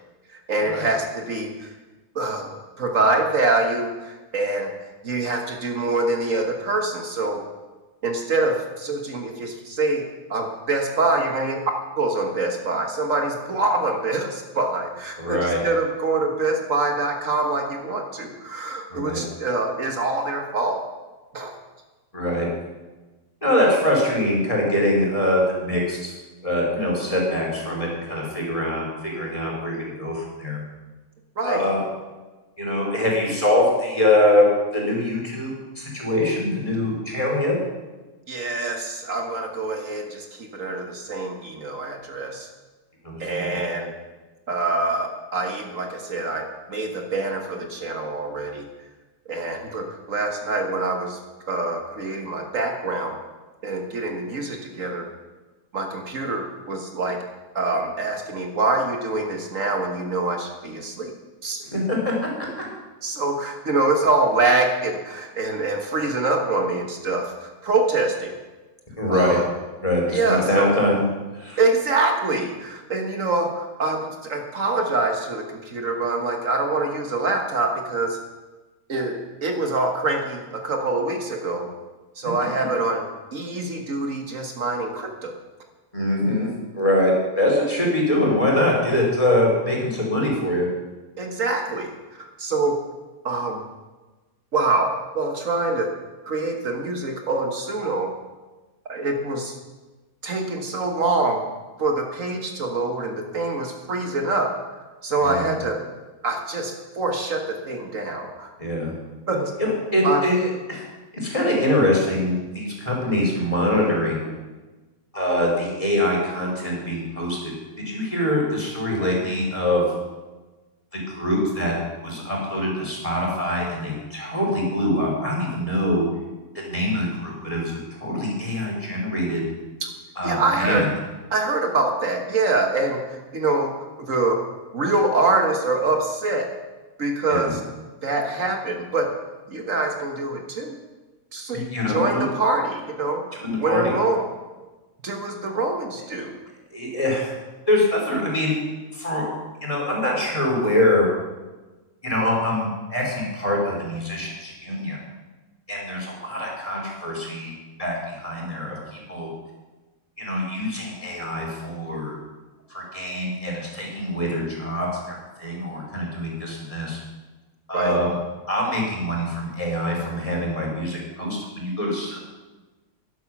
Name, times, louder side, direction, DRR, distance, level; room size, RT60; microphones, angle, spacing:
voice 1, 0.3-1.7 2.1-4.7 5.0-7.4 8.0-10.0 10.3-11.6 12.0-20.8 21.3-21.6 31.4-31.6 38.3-42.5 43.2-43.9 44.5-48.7 49.3-51.2 51.5-53.2 53.6-55.1 55.7-57.2 57.5-61.1 61.4-61.6 63.0-68.4 69.1-69.5 70.1-70.7 71.6-78.2 78.9-81.7 82.2-85.3 91.2-92.8 93.2-93.6 94.5-95.9 96.2-98.1 98.9-99.6 100.2-101.4 101.8-104.5 105.0-105.8 106.2-108.5 109.3-109.5 110.0-110.2 130.2-130.8 131.3-134.4 134.7-136.5 137.0-137.6 138.0-139.1 139.5-140.8 141.3-141.6 141.9-143.3 143.6-144.2 145.0-146.4 167.7-168.0, right 3 dB, 65° right, 3 dB, 1.7 m, -25 dB
voice 2, 15.2-15.6 18.9-19.2 22.1-22.5 23.4-26.1 26.4-30.6 31.4-31.8 32.6-34.5 34.7-37.5 43.0-43.6 61.7-62.1 69.0-69.4 69.8-71.0 71.3-71.6 85.9-86.5 86.7-90.7 105.2-105.5 108.6-108.9 109.6-110.8 111.1-114.3 115.1-117.5 117.9-119.9 121.1-121.7 122.0-126.1 126.5-129.4 130.2-130.9 137.3-137.5 141.5-142.3 143.4-143.9 146.7-147.3 147.7-148.6 148.9-151.1 152.0-155.0 155.7-157.5 157.8-159.3 160.2-162.2 162.7-167.0 167.7-168.1 168.5-172.2, left 1 dB, 25° left, -2 dB, 3.8 m, -23 dB
13.0 x 11.0 x 5.9 m, 1.2 s
omnidirectional pair, 1.5 m